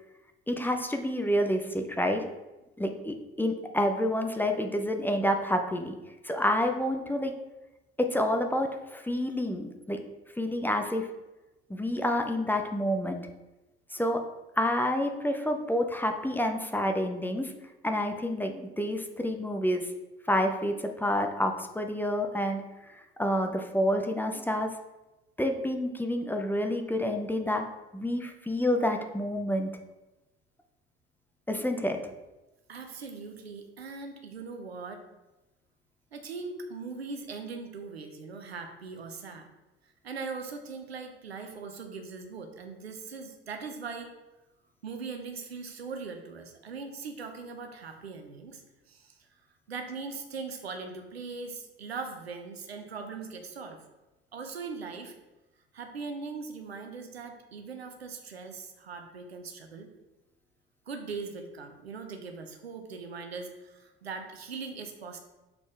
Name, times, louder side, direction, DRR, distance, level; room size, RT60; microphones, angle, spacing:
voice 1, 0.5-2.2 2.8-6.0 6.2-7.3 8.0-10.0 10.4-11.1 11.7-13.2 13.9-14.2 14.6-17.5 17.8-19.9 20.3-22.6 22.9-24.7 25.4-27.6 27.9-29.7 31.5-32.1, left 1 dB, 5° left, 4 dB, 0.8 m, -28 dB
voice 2, 32.7-35.0 36.1-39.5 40.0-44.1 44.8-48.6 48.9-49.2 49.7-53.8 54.3-55.1 55.7-59.9 60.9-65.2, right 4 dB, 85° right, 5 dB, 0.7 m, -40 dB
6.8 x 4.2 x 3.5 m, 1.0 s
figure-of-eight pair, 60°, 31 cm